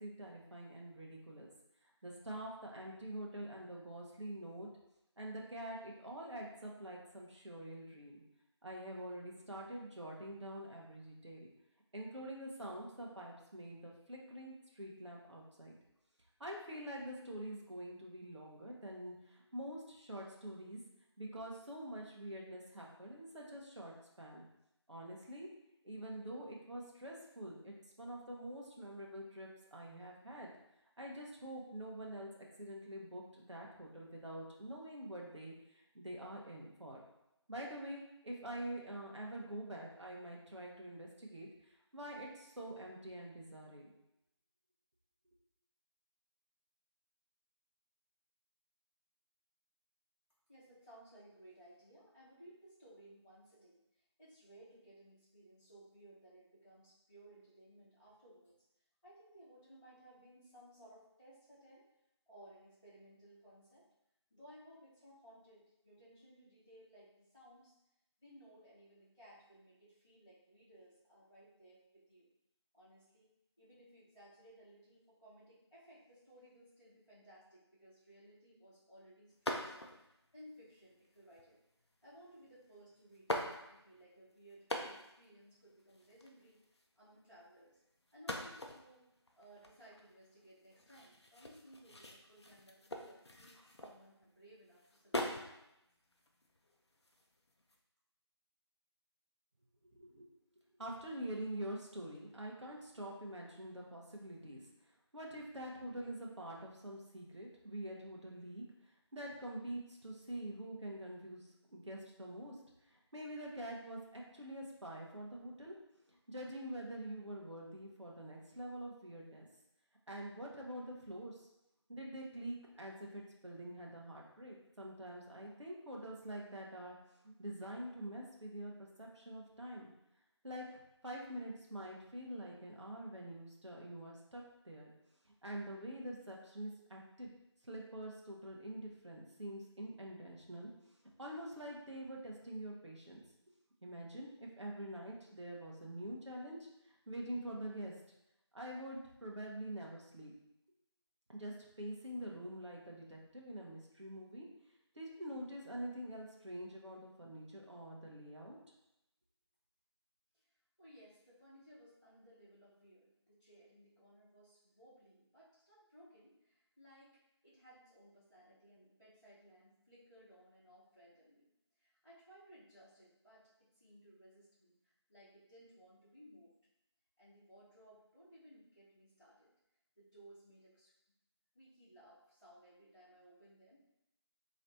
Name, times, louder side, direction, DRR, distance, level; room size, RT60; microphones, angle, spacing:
voice 1, 0.0-1.5 2.0-4.7 5.2-8.2 8.6-11.5 11.9-15.7 16.4-20.8 21.2-24.4 24.9-25.5 25.8-30.5 31.0-37.0 37.5-43.9 99.9-100.3 100.8-104.6 105.1-108.6 109.1-112.6 112.8-115.7 116.1-119.4 120.1-121.5 121.9-126.9 127.2-129.9 130.4-130.7 131.0-134.9 135.3-137.3 137.6-140.7 141.2-143.2 143.8-147.9 148.5-150.3 151.3-154.5 154.9-158.6, right 1 dB, 80° right, -2 dB, 1.0 m, -46 dB
voice 2, 50.5-58.5 59.0-61.9 62.2-63.9 64.3-67.7 68.2-72.3 72.7-73.3 73.6-81.6 82.0-86.6 86.9-87.8 88.1-89.0 89.3-95.7 160.3-160.5 160.8-171.5 171.8-176.5 177.2-179.5 179.9-180.9 181.5-183.8, right 1 dB, 5° left, -22 dB, 1.1 m, -61 dB
sound 1, 79.5-80.1 80.9-81.4 82.4-82.5 83.1-84.0 84.5-85.2 85.5-85.6 85.8-86.8 88.1-94.2 94.7-95.5 96.0-97.8, left 1 dB, 65° left, 0.6 m, -43 dB
4.3 x 3.1 x 2.7 m, 0.85 s
figure-of-eight pair, 170°, 15 cm